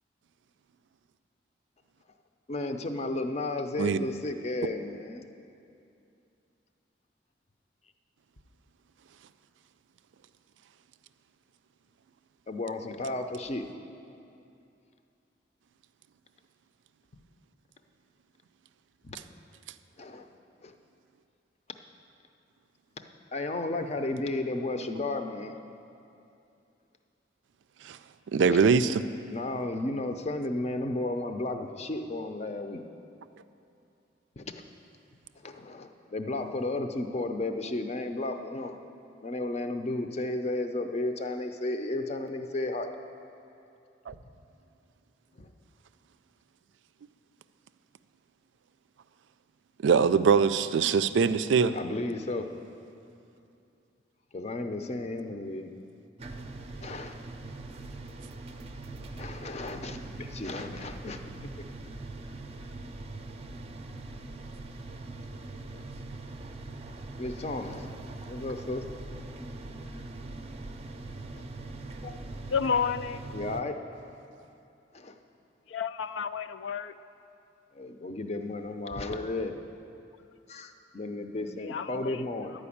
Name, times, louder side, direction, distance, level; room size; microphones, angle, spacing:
voice 1, 2.5-5.2 12.5-13.7 19.0-19.2 20.0-20.3 20.6-20.7 23.3-25.6 28.5-28.6 29.3-32.8 34.4-34.6 35.4-38.7 39.2-42.9 45.4-45.5 51.7-52.5 54.3-55.7 56.8-57.2 59.1-61.2 67.2-68.8 69.8-70.0 72.0-72.2 73.3-73.8 74.1-74.2 74.9-75.2 77.7-79.5 80.5-82.5, left 2 dB, 35° left, 0.5 m, -33 dB
voice 2, 28.3-29.0 44.1-44.2 49.8-51.8, right 5 dB, 90° right, 0.4 m, -22 dB
sound 1, 56.2-73.6, right 2 dB, 35° right, 0.5 m, -42 dB
voice 3, 72.5-73.2 75.7-76.9 81.6-82.2, left 6 dB, 90° left, 0.4 m, -30 dB
11.5 x 5.1 x 8.5 m
head